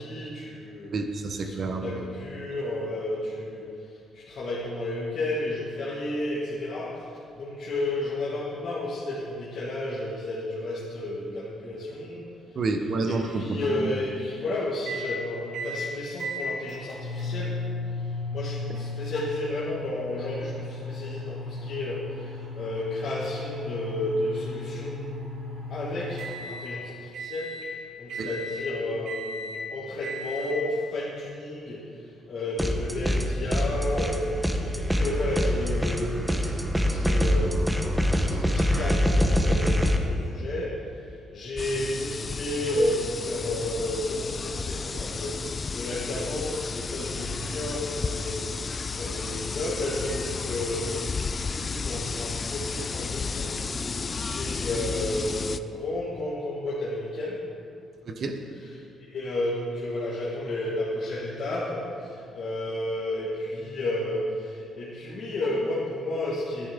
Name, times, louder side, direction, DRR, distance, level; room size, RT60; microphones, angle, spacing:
voice 1, 0.0-0.9 1.4-12.6 13.0-17.6 17.8-25.1 25.7-37.8 38.2-57.4 58.8-66.7, left 1 dB, 60° left, -7 dB, 1.6 m, -32 dB
voice 2, 0.9-1.9 12.5-13.9 18.7-18.8 28.2-28.3 58.1-58.4, right 3 dB, 55° right, 5 dB, 0.9 m, -29 dB
sound 1, 14.8-15.1 15.5-15.8 16.2-26.7 27.1-27.7 28.1-28.7 29.1-29.6 30.0-30.6, left 2 dB, 85° right, 2.2 m, -35 dB
sound 2, 32.6-33.2 33.5-40.0, equal, 5° right, 0.9 m, -24 dB
sound 3, 41.6-55.6, left 4 dB, 35° left, 0.3 m, -32 dB
10.0 x 9.4 x 3.6 m, 2.5 s
cardioid pair, 90°, 0 cm